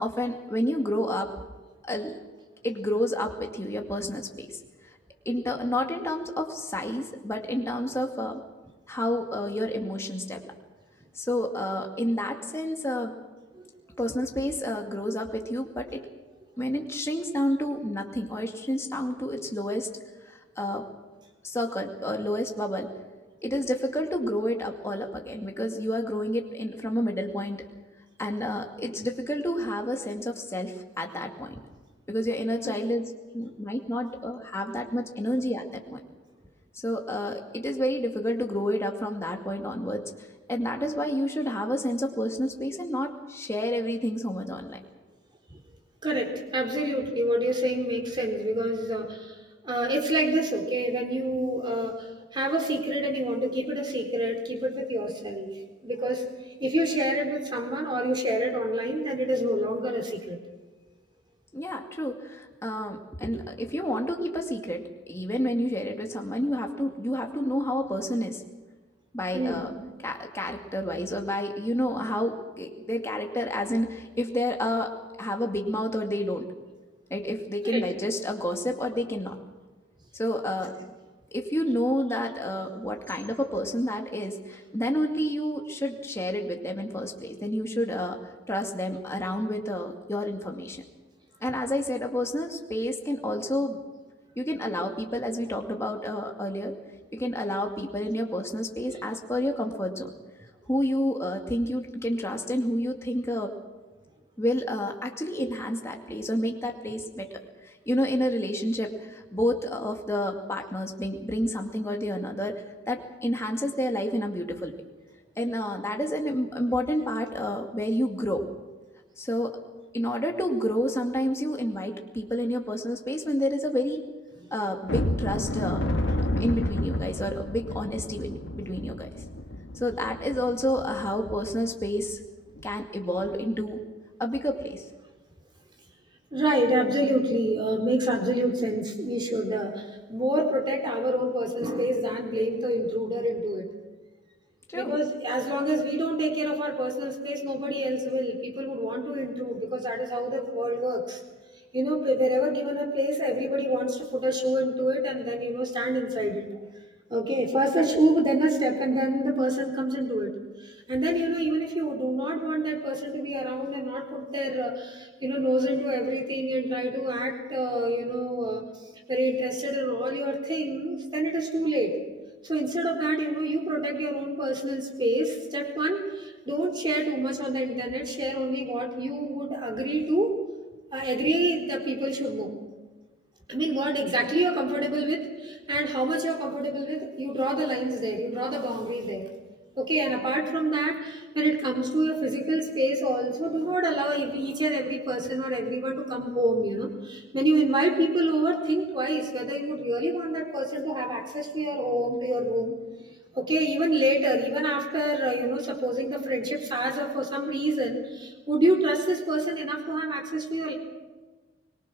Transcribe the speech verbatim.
Often when you grow up, uh, it grows up with you, your personal space, in ter- not in terms of size but in terms of uh, how uh, your emotions develop. So uh, in that sense, uh, personal space uh, grows up with you, but it when it shrinks down to nothing, or it shrinks down to its lowest uh, circle or lowest bubble, it is difficult to grow it up all up again, because you are growing it in from a middle point. And uh, it's difficult to have a sense of self at that point, because your inner child is might not uh, have that much energy at that point. So uh, it is very difficult to grow it up from that point onwards. And that is why you should have a sense of personal space and not share everything so much online. Correct. Absolutely. What you're saying makes sense because uh, uh, it's like this, okay? When you uh, have a secret and you want to keep it a secret, keep it with yourself. Because if you share it with someone or you share it online, then it is no longer a secret. Yeah, true. Um, and uh, if you want to keep a secret, even when you share it with someone, you have to you have to know how a person is, by uh, Hmm. ca- character wise, or by you know how their character, as in if they uh, have a big mouth or they don't, right? If they can Correct. digest a gossip or they cannot. So uh, if you know that uh, what kind of a person that is, then only you should share it with them in first place. Then you should uh, trust them around with uh, your information. And as I said, a personal space can also, you can allow people, as we talked about uh, earlier, you can allow people in your personal space as per your comfort zone, who you uh, think you can trust and who you think uh, will uh, actually enhance that place or make that place better. You know, in a relationship, both of the partners bring, bring something or the another that enhances their life in a beautiful way. And uh, that is an im- important part uh, where you grow. So in order to grow, sometimes you invite people in your personal space when there is a very uh, big trust uh, in between you guys, or a big honesty in between you guys. So that is also uh, how personal space can evolve into a bigger place. Right, absolutely. Uh, makes absolute sense. We should uh, more protect our own personal space than blame the intruder into it. True. Because as long as we don't take care of our personal space, nobody else will. People would want to intrude because that is how the world works. You know, wherever given a place, everybody wants to put a shoe into it and then, you know, stand inside it. Okay, first a shoe, then a step, and then the person comes into it. And then, you know, even if you do not want that person to be around and not put their, uh, you know, nose into everything and try to act, uh, you know, uh, very interested in all your things, then it is too late. So instead of that, you know, you protect your own personal space. Step one, don't share too much on the internet. Share only what you would agree to, uh, agree the people should know. I mean, what exactly you're comfortable with and how much you're comfortable with, you draw the lines there, you draw the boundaries there. Okay, and apart from that, when it comes to your physical space, also do not allow ev- each and every person or everyone to come home. You know, when you invite people over, think twice whether you would really want that person to have access to your home, to your room. Okay, even later, even after, uh, you know, supposing the friendship stars or for some reason, would you trust this person enough to have access to your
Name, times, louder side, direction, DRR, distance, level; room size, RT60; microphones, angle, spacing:
voice 1, 0.0-1.3 1.9-2.2 2.6-4.6 5.3-8.4 8.9-10.5 11.1-13.1 14.0-16.0 16.6-19.9 20.3-20.9 21.4-22.9 23.4-27.7 28.2-31.6 32.1-36.0 36.8-40.0 40.5-44.8 61.5-68.4 69.1-69.7 70.0-76.5 77.1-79.4 80.1-80.8 81.3-88.2 88.5-90.8 91.4-93.8 94.4-96.7 97.1-100.1 100.7-103.5 104.4-107.3 107.6-114.7 115.4-118.5 119.2-119.6 119.9-124.0 124.5-125.8 126.4-129.1 129.7-132.2 132.6-133.8 134.2-134.9 144.7-145.0, equal, 15° left, 2 dB, 2.4 m, -29 dB
voice 2, 46.0-49.4 49.6-52.0 52.3-55.5 55.8-56.3 56.6-60.4 69.3-69.7 77.6-77.8 126.1-126.5 136.3-143.7 144.7-151.2 151.7-156.4 157.1-160.3 160.6-168.6 169.1-172.0 172.4-180.3 180.9-182.5 183.5-189.3 189.8-202.7 203.3-210.7, right 1 dB, 25° right, 3 dB, 4.0 m, -27 dB
sound 1, 124.9-131.6 132.0-132.1 132.5-132.7 133.2-133.4, left 1 dB, 75° left, 1.5 m, -31 dB
23.5 x 22.5 x 6.3 m, 1.2 s
head